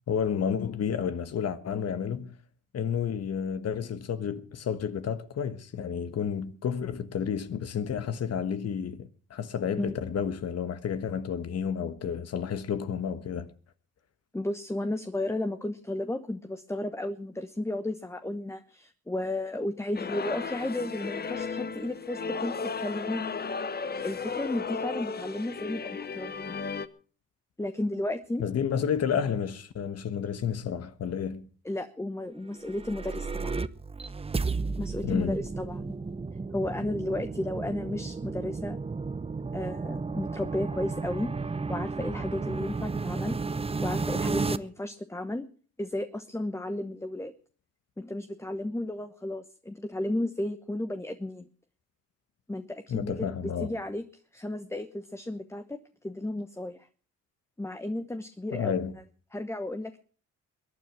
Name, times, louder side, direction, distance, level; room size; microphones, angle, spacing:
voice 1, 0.1-2.4 2.7-13.5 28.4-31.5 35.0-35.4 52.9-53.7 58.5-58.9, left 7 dB, 55° left, 1.4 m, -31 dB
voice 2, 14.3-23.6 24.0-26.6 27.6-28.4 31.6-33.6 34.8-35.9 36.5-38.8 39.5-43.4 43.8-45.5 45.8-47.3 48.0-51.5 52.5-53.3 53.6-54.0 54.3-55.8 56.0-56.9 57.6-58.8 59.3-60.0, left 1 dB, 10° left, 1.1 m, -33 dB
sound 1, 19.9-26.9, left 5 dB, 30° left, 1.1 m, -35 dB
sound 2, 32.5-44.6, right 4 dB, 20° right, 0.8 m, -33 dB
22.0 x 9.4 x 6.2 m
cardioid pair, 90°, 30 cm